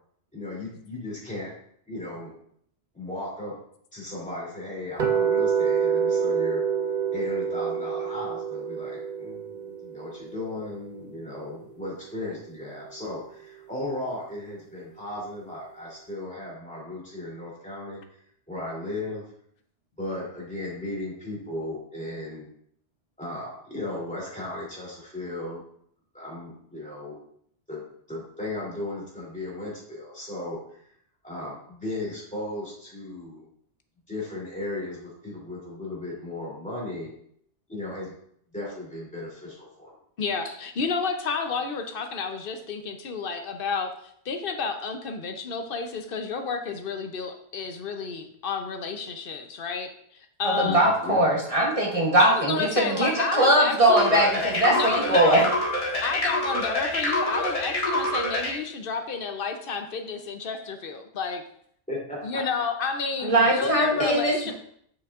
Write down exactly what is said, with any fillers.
You know, you, you just can't, you know, walk up to somebody and say, hey, I'm in real estate and let me sell your eight hundred thousand dollars house. They'll be like, mm, you know what you're doing, you know, what experience do you have? So overall, it has been positive. I, I still have my roots here in North County where I live, but again, meeting people in, uh, you know, West County, Chesterfield, I'm, you know, the, the thing I'm doing is going to be in Wentzville. So um, being exposed to different areas with people with a little bit more money, you know, has definitely been beneficial for me. Yeah. You know what, Todd, while you were talking, I was just thinking too, like about thinking about unconventional places, because your work is really built, is really on relationships, right? Oh, the golf course. I'm thinking golfing. Get your, get your clubs going back, because that's what you're going. I got one better for you. I was actually going to say maybe you should drop in at Lifetime Fitness in Chesterfield. Like, you know, I mean, Lifetime Fitness.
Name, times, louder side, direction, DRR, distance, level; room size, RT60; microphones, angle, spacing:
voice 1, 0.3-1.5 1.9-2.3 2.9-3.6 3.9-6.6 7.1-18.0 18.5-19.2 20.0-22.4 23.2-25.6 26.1-27.2 27.7-30.9 31.2-33.5 34.1-37.1 37.7-38.1 38.5-39.9 50.6-51.2 54.3-54.4 61.9-62.4 63.1-63.3 63.6-64.1, left 1 dB, 5° left, -6 dB, 3.0 m, -36 dB
sound 1, 5.0-11.1, right 6 dB, 50° right, 0.8 m, -27 dB
voice 2, 40.2-50.8 52.2-54.1 54.7-55.5 56.0-61.4 62.2-64.5, left 5 dB, 55° left, 6 dB, 0.9 m, -30 dB
voice 3, 50.4-55.4 63.2-64.5, right 1 dB, 30° right, -3 dB, 1.1 m, -21 dB
sound 2, 54.0-58.6, left 1 dB, 30° left, 1.8 m, -26 dB
7.8 x 7.0 x 2.5 m, 0.67 s
omnidirectional pair, 1.2 m